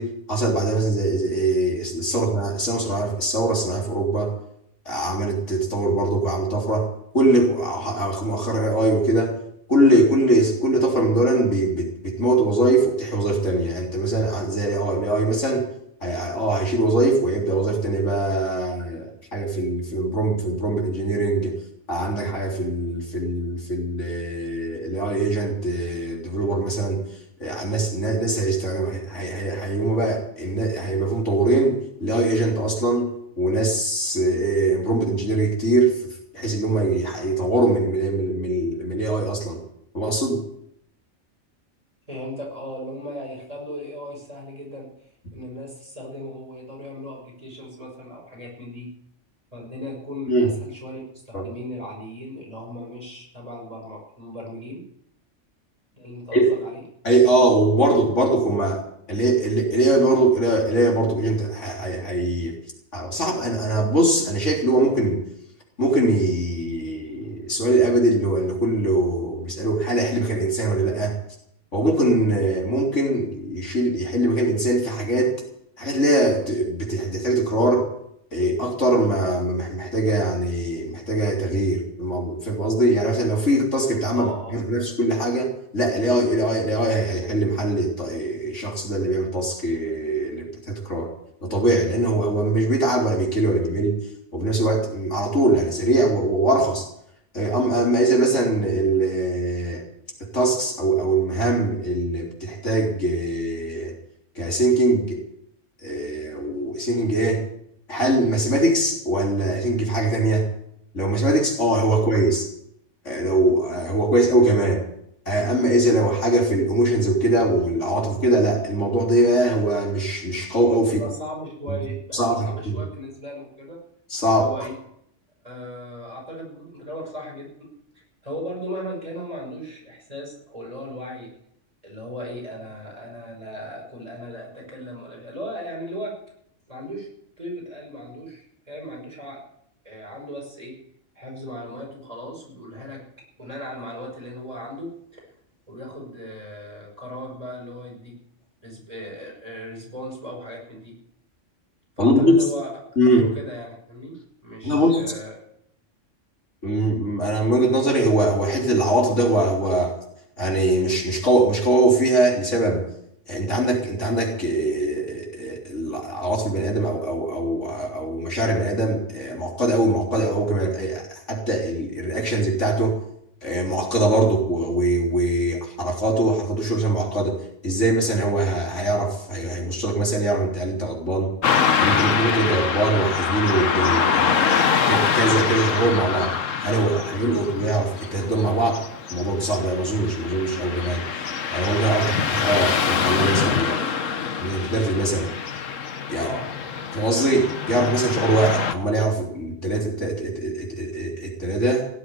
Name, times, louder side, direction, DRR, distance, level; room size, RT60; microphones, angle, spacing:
voice 1, 0.0-4.3 4.9-6.9 7.1-9.4 9.7-15.7 16.0-21.6 21.9-27.0 27.4-33.1 33.4-36.0 36.3-39.6 39.9-40.4 50.3-50.5 51.3-51.4 56.3-56.5 57.0-58.8 59.1-62.6 62.9-65.2 65.8-71.2 71.7-75.4 75.8-77.9 78.3-91.1 91.4-94.0 94.3-96.9 97.3-99.9 100.2-103.9 104.4-105.2 105.8-107.5 107.9-110.5 110.9-112.5 113.1-114.9 115.3-121.0 121.7-121.8 122.1-122.8 124.1-124.5 152.0-152.4 153.0-153.3 154.6-155.0 156.6-160.0 160.4-162.9 163.3-173.0 173.4-177.4 177.6-181.3 181.8-184.5 184.9-186.3 186.6-188.8 189.1-193.7 194.4-195.3 196.1-196.3 196.9-201.9, right 1 dB, 70° left, -1 dB, 3.8 m, -22 dB
voice 2, 42.1-44.9 45.3-48.9 49.5-54.9 55.9-56.8 84.1-84.6 120.8-123.8 124.3-124.7 125.4-127.7 127.9-131.3 131.8-136.1 136.7-137.1 137.4-139.4 139.8-140.8 141.1-143.0 143.4-145.3 145.7-148.2 148.6-151.0 152.0-152.7 153.0-154.1 154.4-155.4 191.9-192.2 193.6-193.8 195.1-195.2 196.2-196.5, equal, 30° right, -1 dB, 6.0 m, -36 dB
Car passing by / Traffic noise roadway noise, 181.4-198.7, left 7 dB, 90° left, 1.4 m, -24 dB
17.0 x 7.8 x 9.7 m, 0.73 s
omnidirectional pair, 1.3 m